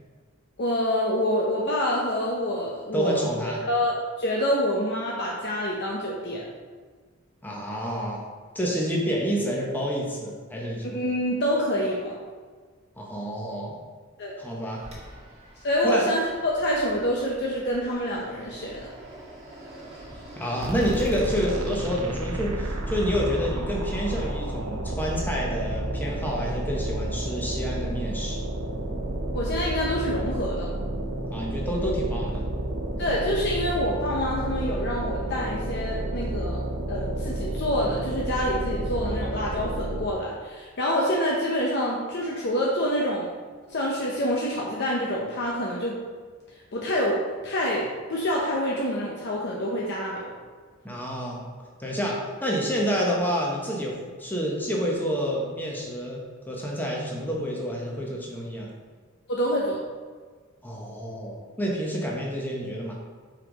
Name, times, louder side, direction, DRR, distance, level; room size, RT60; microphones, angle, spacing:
voice 1, 0.6-3.3 3.7-6.4 10.8-12.2 14.2-14.3 15.6-18.9 29.3-30.7 33.0-43.3 43.7-46.0 46.7-50.3 59.3-59.8, equal, 55° left, -3 dB, 0.7 m, -27 dB
voice 2, 2.9-3.6 7.4-8.2 8.5-11.0 13.0-13.7 14.4-14.8 15.8-16.1 20.4-28.4 31.3-32.4 50.8-51.4 51.8-56.2 56.5-58.7 60.6-62.9, equal, 10° left, -3 dB, 1.0 m, -28 dB
Fixed-wing aircraft airplane, 14.8-22.6, right 1 dB, 30° right, 1.6 m, -46 dB
sound 1, 20.6-40.2, right 1 dB, 85° right, 0.7 m, -30 dB
5.8 x 4.7 x 3.9 m, 1.5 s
head